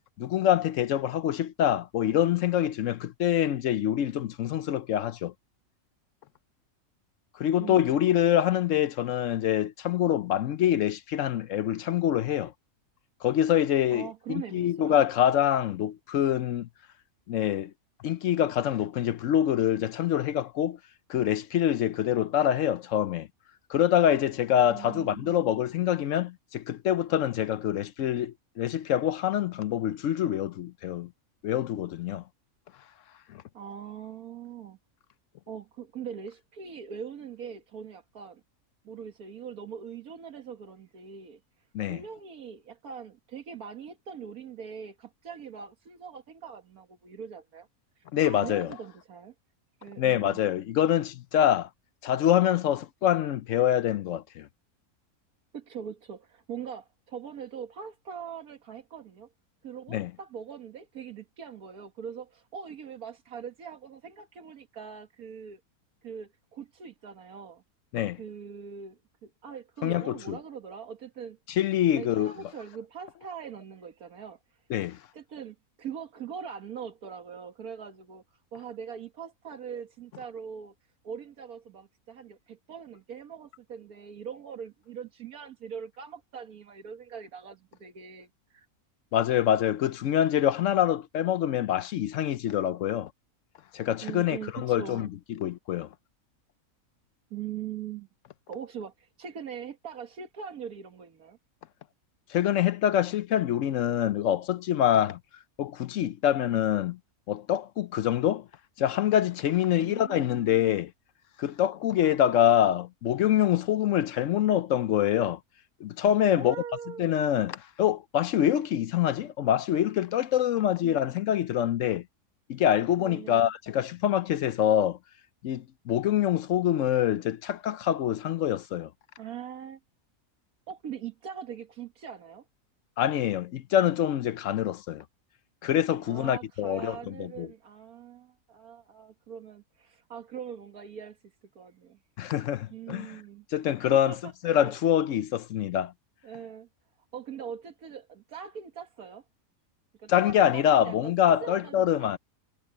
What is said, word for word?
누군가한테 대접을 하고 싶다 뭐 이런 생각이 들면 그때 인제 요리를 좀 정성스럽게 하죠. 그리고 또 음. 요리를 하는데 저는 이제 참고로 만개의 레시피라는 앱을 참고로 해요. 거기서 이제 아 그런 앱이 인기도가 있어요? 가장 높은 네 인기가 가장 높은 이제 블로그를 이제 참조를 해 갖고 그 레시피를 이제 그대로 따라해요 처음에. 그러다가 이제 제가 자주 아. 만들어 먹을 생각이면 이제 그때부터는 제가 그 레시필 레시피하고 하는 방법을 줄줄 외워두 대요 외워두거든요. 아. 어 그 근데 레시피 외우는 게 저는 약간 모르겠어요. 이걸 너무 의존을 해서 그런지 네. 분명히 약간 되게 많이 했던 요리인데 갑자기 막 순서가 생각 안 나고 뭐 이러지 않나요? 네 안 맞아요. 외워지던데 잘. 네 예예. 맞아요. 이거는 진짜 자주 하면서 습관 배워야 되는 것 같아요. 그쵸, 그쵸. 뭔가 저번에도 파스타를 다 했거든요. 그러고 네. 딱 먹었는데 되게 느끼한 거예요. 그래서 '어 이게 왜 맛이 다르지?' 하고서 생각해 보니까 그 그 고추 있잖아요. 네. 그 그 아 그거 영어로 뭐라 청양고추. 그러더라? 어쨌든 칠리 네 그 막 청양고추 말고 그 파스타에 넣는 거 있잖아요. 네. 어쨌든 그거 그거를 안 넣었더라고요. 그래 가지고 '와 내가 이 파스타를 진짜로 어림잡아서 막 진짜 한 여 백 번은 넘게 해 먹었을 텐데 이런 거를 이런 중요한 재료를 까먹다니.' 막 이런 생각이 나 가지고 되게 맞아요, 맞아요. 그 중요한 재료 하나라도 빼먹으면 맛이 이상해지더라고요. 제가 최근에 음음 그런 걸 좀 그쵸. 느끼고 있고요. 음. 어 혹시 막 최근에 했다가 실패한 요리 이런 거 있나요? 최근에 했다가 실패한 요리는 뭐 없었지만 뭐 굳이 있다면은 뭐 떡국 그 정도? 제가 한 가지 재미있는 일화가 음. 있는데 그 떡국에다가 목욕용 소금을 잘못 넣었던 거예요. 처음에 먹어봤을 아. 때는 '어 맛이 왜 이렇게 이상하지? 어 맛이 왜 이렇게 떨떠름하지?'라는 생각이 들었는데 이게 알고 보니까 네. 제가 슈퍼마켓에서 이 목욕용 소금을 이제 착각하고 산 거였어요. 아. 어 근데 입자가 되게 굵지 않아요? 아니에요. 입자는 좀 이제 가늘었어요. 그래서 아 구분하기 더 어려웠던 거고. 가늘은 아. 아 아 그러면 아 그러면 뭔가 이해할 수 있을 것 같네요. 음. 어쨌든 그런 씁쓸한 추억이 있었습니다. 예. 어 근데 어쨌든 짜긴 짰어요? 그러니까 짠 게 짜서 아니라 그냥 약간 뭔가 씁쓸한 맛 떨떠름한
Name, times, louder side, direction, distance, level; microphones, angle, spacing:
voice 1, 0.2-5.3 7.4-12.5 13.2-16.7 17.3-17.7 18.0-20.8 21.1-23.3 23.7-31.1 31.4-32.2 41.7-42.0 48.1-48.7 50.0-51.7 52.0-54.5 59.9-60.1 67.9-68.2 69.8-70.4 71.6-72.3 74.7-75.0 89.1-93.1 93.7-95.1 95.4-95.9 102.3-105.2 105.6-107.0 107.3-108.4 108.8-110.9 111.4-115.4 115.8-116.6 117.0-122.0 122.5-125.0 125.4-128.9 133.0-135.0 135.6-137.5 142.2-143.1 143.5-144.2 144.4-145.9 150.1-152.2, left 11 dB, 65° left, 0.9 m, -25 dB
voice 2, 13.9-15.1 24.7-25.6 33.5-34.8 35.5-38.4 38.8-41.4 41.8-47.7 48.2-49.3 49.8-50.4 55.5-59.3 59.6-65.6 66.0-67.6 68.2-71.4 71.9-74.4 75.1-78.2 78.5-80.7 81.0-88.7 94.0-95.1 97.3-98.1 98.5-101.4 109.8-110.8 116.3-117.1 120.8-121.2 123.0-123.5 129.2-129.8 130.7-132.5 136.1-141.2 141.6-142.0 142.7-143.5 143.8-144.8 146.2-146.7 147.1-149.2 150.0-151.1 151.4-152.2, right 7 dB, 80° right, 1.9 m, -42 dB
omnidirectional pair, 1.5 m